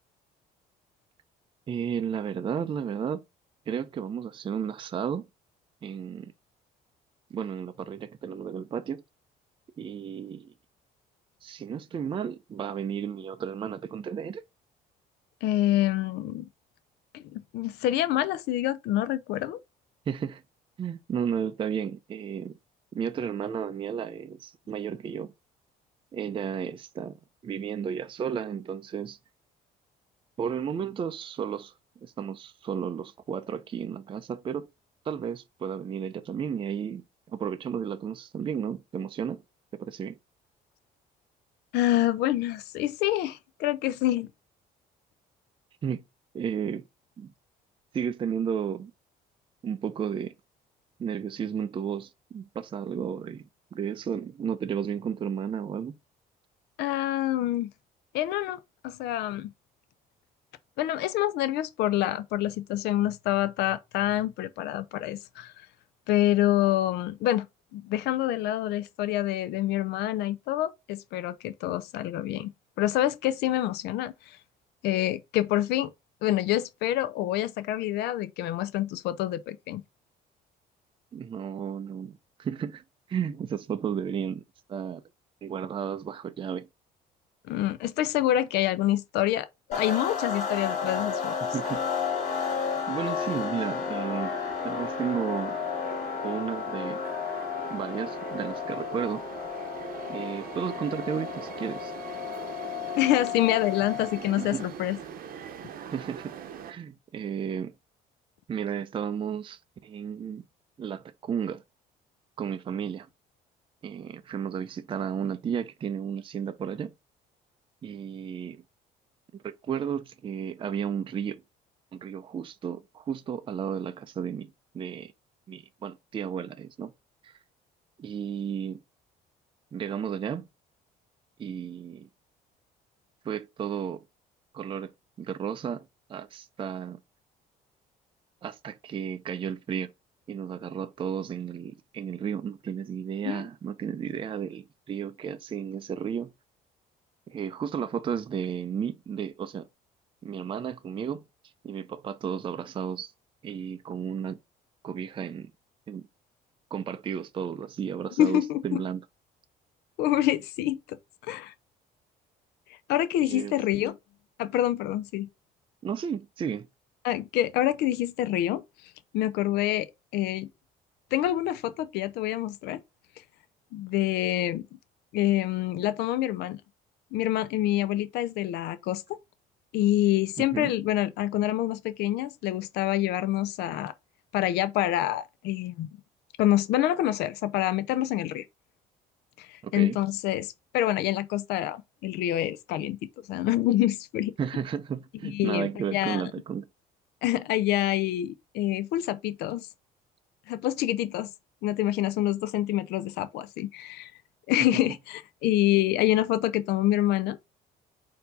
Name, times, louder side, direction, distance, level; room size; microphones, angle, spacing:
voice 1, 1.7-3.2 3.7-5.3 5.8-6.3 7.3-9.0 9.8-10.5 11.4-14.4 20.1-20.4 20.8-22.6 22.9-25.3 26.1-27.2 27.4-29.2 30.4-31.7 32.0-34.7 35.1-39.4 39.7-40.2 45.8-46.0 46.3-46.9 47.2-47.3 47.9-48.9 49.6-50.3 51.0-56.0 81.1-82.8 83.1-84.4 84.7-85.0 85.4-86.7 91.4-91.8 92.9-94.4 94.6-95.6 96.2-97.0 97.7-99.3 100.1-101.9 104.4-104.6 105.9-106.4 106.7-107.7 108.5-110.4 110.8-111.6 112.4-113.1 113.8-116.9 117.8-118.6 119.4-121.4 121.9-125.1 125.5-126.9 127.2-127.4 128.0-128.8 129.7-130.5 131.4-132.1 133.2-134.0 134.5-134.9 135.2-137.0 138.4-139.9 140.3-146.3 147.3-149.7 150.2-151.2 151.6-153.1 153.4-154.4 154.8-155.5 155.9-156.1 156.7-159.0 163.2-163.5 165.8-166.7 180.4-180.7 189.6-190.0 194.4-196.7, right 8 dB, 30° right, 0.4 m, -33 dB
voice 2, 15.4-16.5 17.1-19.6 41.7-44.3 56.8-57.7 58.1-59.5 60.8-65.5 66.1-67.5 67.7-72.5 72.8-74.4 74.8-75.9 76.2-79.8 87.5-91.3 103.0-105.0 143.3-143.5 158.2-158.8 160.0-160.8 161.3-161.5 162.7-164.0 164.4-165.3 167.0-168.6 169.1-169.9 170.1-170.5 171.1-172.8 173.7-174.7 175.1-176.6 177.1-179.0 179.7-183.9 184.3-185.9 186.4-188.5 189.4-193.0 193.3-194.3 195.2-196.2 197.2-199.7 200.5-201.3 201.6-204.1 204.5-207.4, left 14 dB, 80° left, 0.4 m, -27 dB
sound 1, 89.7-104.3, left 7 dB, 45° left, 2.0 m, -33 dB
sound 2, 91.5-106.7, right 7 dB, 60° right, 0.7 m, -42 dB
4.3 x 2.7 x 4.0 m
cardioid pair, 110°, 17 cm